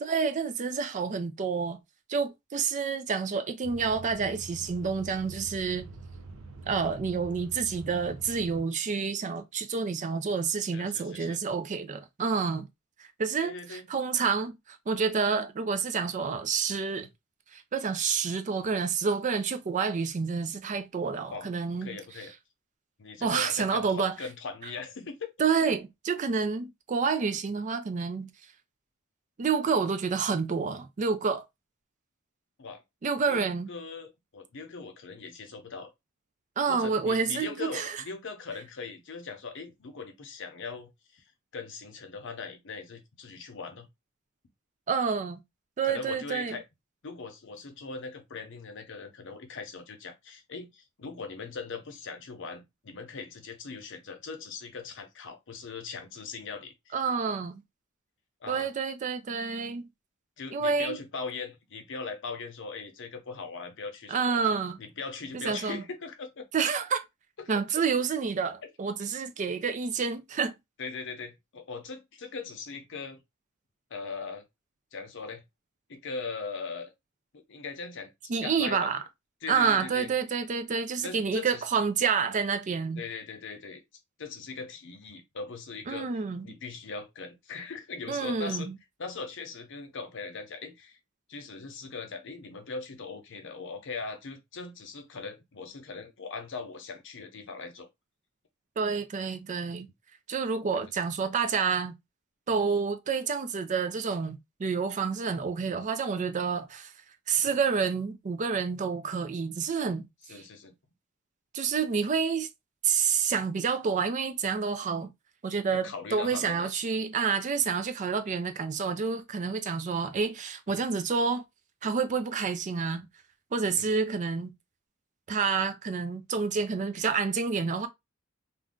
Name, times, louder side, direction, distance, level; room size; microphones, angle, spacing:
voice 1, 0.0-1.8 2.1-5.9 6.7-12.7 13.2-17.1 17.5-22.0 23.2-24.2 25.4-28.3 29.4-31.4 33.0-33.7 36.6-38.0 44.9-45.4 45.8-46.6 56.9-57.6 58.5-59.9 60.5-61.0 64.1-64.8 65.4-65.8 66.5-67.0 67.5-70.5 78.3-79.0 79.5-83.0 85.9-86.4 88.1-88.7 98.8-99.9 100.3-101.9 102.5-106.9 107.3-110.4 111.5-112.5 112.8-115.1 115.4-121.4 121.8-123.1 123.5-124.5 125.3-127.9, right 5 dB, 35° right, 0.4 m, -29 dB
sound 1, 3.6-8.6, right 3 dB, 85° right, 0.6 m, -45 dB
voice 2, 10.7-11.4 13.4-13.9 17.0-17.1 21.3-21.5 21.8-22.3 23.0-25.3 32.6-32.8 33.2-35.9 36.7-41.2 41.5-43.9 45.8-46.6 47.0-56.9 58.4-58.7 60.4-64.4 64.8-66.5 67.4-67.5 67.8-67.9 68.6-68.7 70.8-73.2 73.9-74.5 74.9-75.4 75.9-76.9 77.3-78.9 79.4-80.1 81.0-81.6 83.0-83.8 84.2-86.1 86.4-88.7 89.0-91.0 91.3-97.9 99.7-99.8 100.7-100.8 107.3-107.5 110.3-110.7 115.7-116.7 120.7-120.9 123.7-123.9, left 4 dB, 60° left, 0.7 m, -40 dB
2.5 x 2.2 x 3.6 m
head